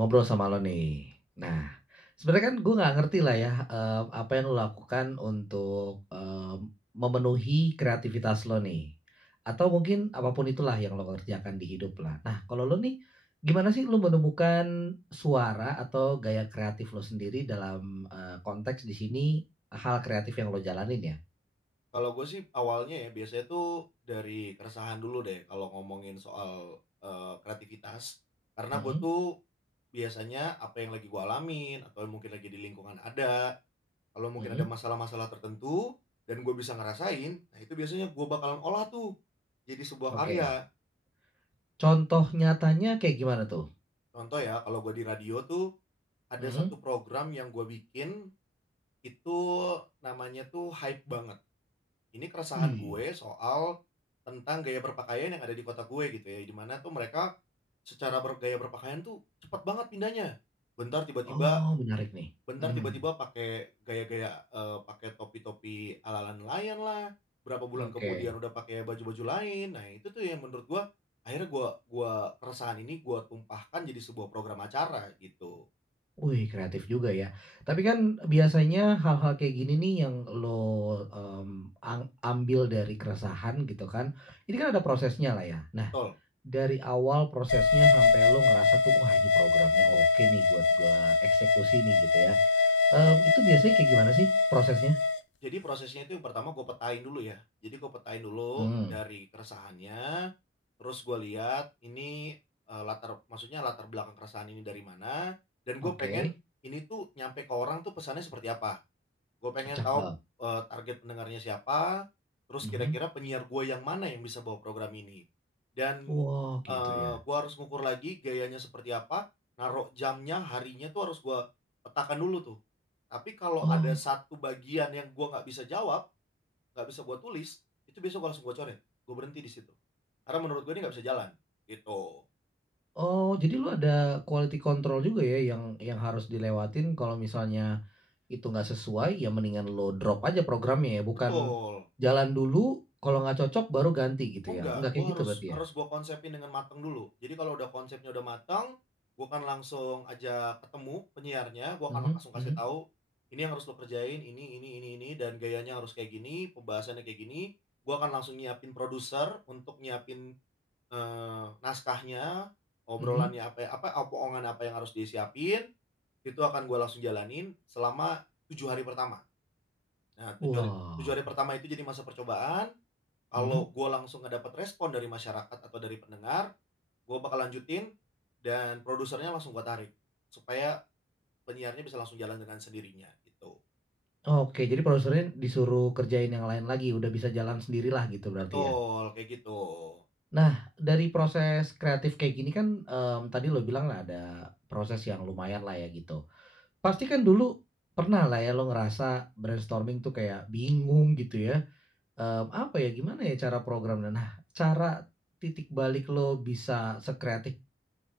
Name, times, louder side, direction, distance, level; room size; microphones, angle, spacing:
voice 1, 0.0-6.7 6.9-8.9 9.5-12.9 13.4-19.4 19.7-21.2 28.7-29.0 34.4-34.7 40.3-40.4 41.8-43.7 46.4-46.7 52.5-52.9 61.3-62.3 62.6-62.9 67.8-68.3 76.2-85.9 86.5-92.4 92.9-95.0 98.6-98.9 105.8-106.3 109.7-110.1 112.6-112.9 116.1-117.1 123.6-124.0 133.0-137.8 138.3-141.5 142.0-145.6 151.9-152.6 163.0-163.3 170.4-171.1 173.4-173.6 184.2-188.7 190.3-196.5 196.8-197.5 198.0-201.6 202.2-205.0 205.4-207.5, right 1 dB, 5° right, 1.0 m, -29 dB
voice 2, 21.9-26.8 27.0-27.6 27.8-28.1 28.6-29.3 29.9-33.5 34.2-35.9 36.3-39.1 39.7-40.6 44.1-45.7 46.3-48.3 49.3-51.3 52.1-53.7 54.3-57.3 57.9-59.2 59.6-60.3 60.8-61.6 62.5-65.1 65.4-67.1 67.5-70.8 71.3-75.1 75.4-75.6 85.9-86.1 95.4-97.8 98.1-100.3 100.8-102.4 102.7-105.3 105.7-106.3 106.6-108.8 109.4-110.0 110.4-112.0 112.5-115.2 115.8-116.2 116.7-119.2 119.6-121.4 122.0-122.6 123.1-126.0 126.8-127.6 128.0-128.7 129.1-129.6 130.3-131.3 131.9-132.2 141.3-141.8 144.5-148.7 149.2-152.8 153.3-157.5 157.9-160.3 160.9-162.5 162.9-165.7 166.4-168.2 168.5-169.2 170.2-170.7 171.0-172.7 173.3-175.4 175.7-176.5 177.1-177.9 178.4-179.9 180.5-180.8 181.5-183.1 183.4-183.5 188.5-190.0, left 2 dB, 35° left, 0.6 m, -35 dB
sound 1, 87.5-95.2, left 4 dB, 80° left, 0.5 m, -23 dB
4.8 x 2.1 x 4.6 m
head